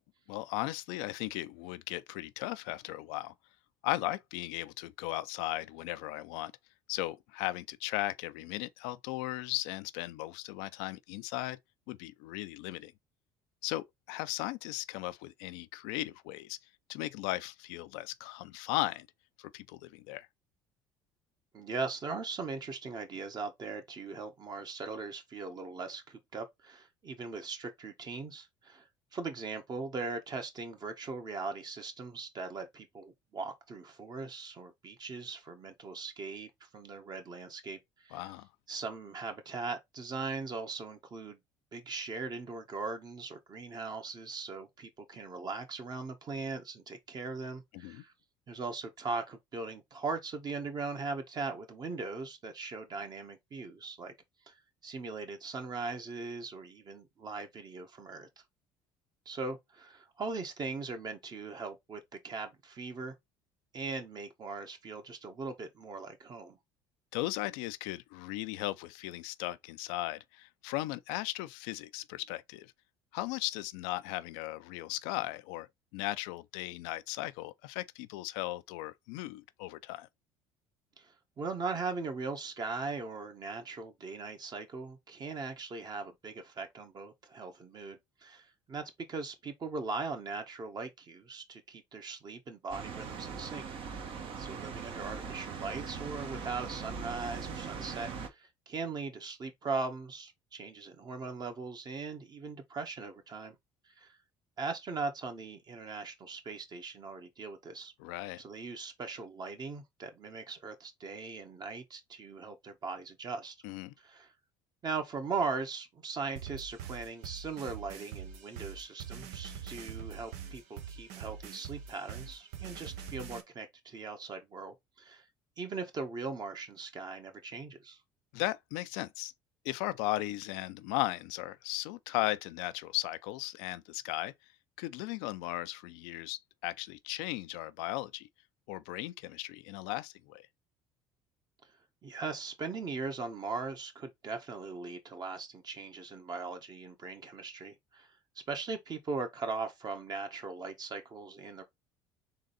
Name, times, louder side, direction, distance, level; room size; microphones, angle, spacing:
voice 1, 0.3-3.3 3.8-6.5 6.9-11.6 11.9-12.9 13.6-16.6 16.9-19.1 19.4-20.3 38.1-38.5 47.7-48.0 67.1-72.7 73.1-75.7 75.9-80.1 108.0-108.4 113.6-113.9 128.3-129.3 129.6-134.3 134.8-138.3 138.7-140.5, left 17 dB, 80° left, 0.4 m, -36 dB
voice 2, 21.5-38.3 38.7-41.4 41.7-48.1 48.5-54.1 54.5-54.6 54.8-58.3 59.2-63.1 63.7-66.6 81.0-93.8 94.4-103.6 104.0-104.2 104.6-107.9 108.4-113.5 114.0-114.3 114.8-125.2 125.6-128.0 141.6-141.7 142.0-148.1 148.5-151.6, right 4 dB, 40° right, 1.3 m, -39 dB
sound 1, 92.7-98.3, right 6 dB, 55° right, 1.1 m, -41 dB
sound 2, 116.4-123.4, right 8 dB, 75° right, 0.9 m, -44 dB
3.8 x 3.2 x 3.9 m
supercardioid pair, 85°, 11 cm